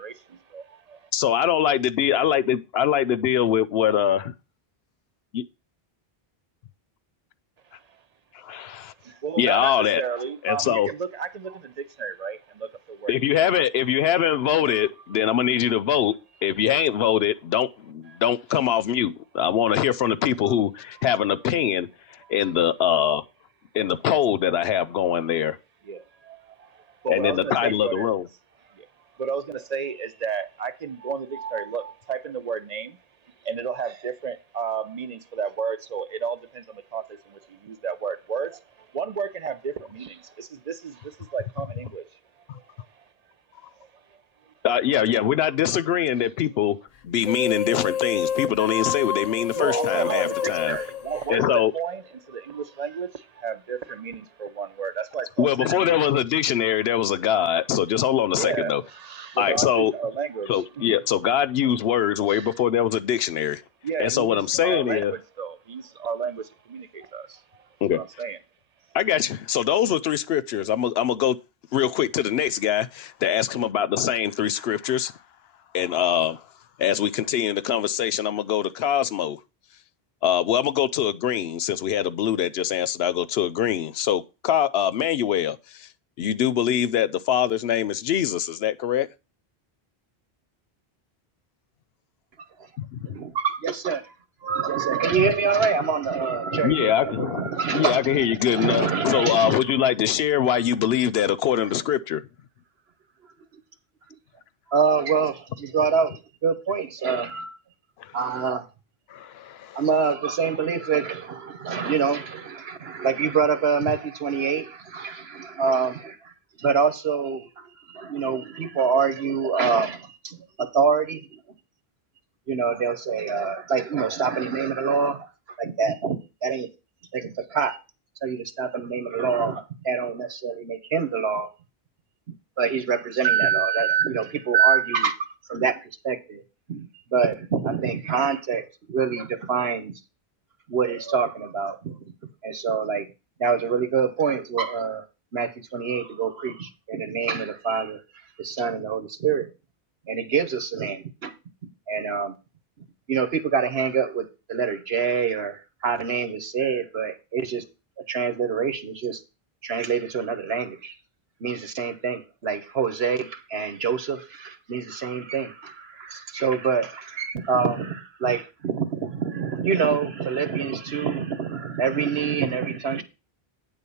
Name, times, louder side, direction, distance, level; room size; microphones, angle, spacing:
voice 1, 1.1-4.2 5.3-5.4 8.3-8.9 9.4-10.0 10.4-10.9 13.1-16.1 16.4-21.9 22.3-23.2 23.7-25.6 27.1-28.3 44.6-46.8 47.0-50.8 51.3-51.7 55.4-58.8 59.4-59.9 60.5-63.6 64.0-65.1 67.8-68.0 68.9-71.4 71.7-75.1 75.7-76.4 76.8-79.4 80.2-85.9 86.2-89.1 92.8-93.1 95.2-95.3 96.6-102.2 108.0-108.1 109.1-109.8 113.8-113.9, left 10 dB, 80° left, 0.8 m, -23 dB
voice 2, 9.0-13.6 14.6-14.9 18.1-18.2 21.0-21.2 22.4-22.5 25.8-28.1 28.7-28.9 29.1-33.0 33.4-42.2 42.5-43.0 43.8-43.9 44.4-44.5 45.7-45.8 49.5-55.9 56.6-56.9 58.3-61.4 62.2-62.6 63.8-68.4 72.4-72.6, right 6 dB, 45° right, 0.7 m, -32 dB
sound 1, 47.2-51.9, left 8 dB, 50° left, 0.5 m, -28 dB
voice 3, 93.0-94.1 94.4-99.6 104.7-107.6 108.1-108.6 109.7-116.3 116.6-121.4 122.5-125.3 125.6-126.2 126.4-126.7 127.1-127.8 128.2-131.5 132.6-135.2 135.5-136.4 136.7-139.9 140.7-142.0 142.4-143.1 143.4-145.0 145.3-148.0 148.4-149.5 150.1-151.3 151.9-152.3 153.1-157.6 158.1-159.2 159.6-160.9 161.4-173.0, right 6 dB, 90° right, 1.4 m, -25 dB
9.2 x 3.8 x 7.0 m
omnidirectional pair, 1.0 m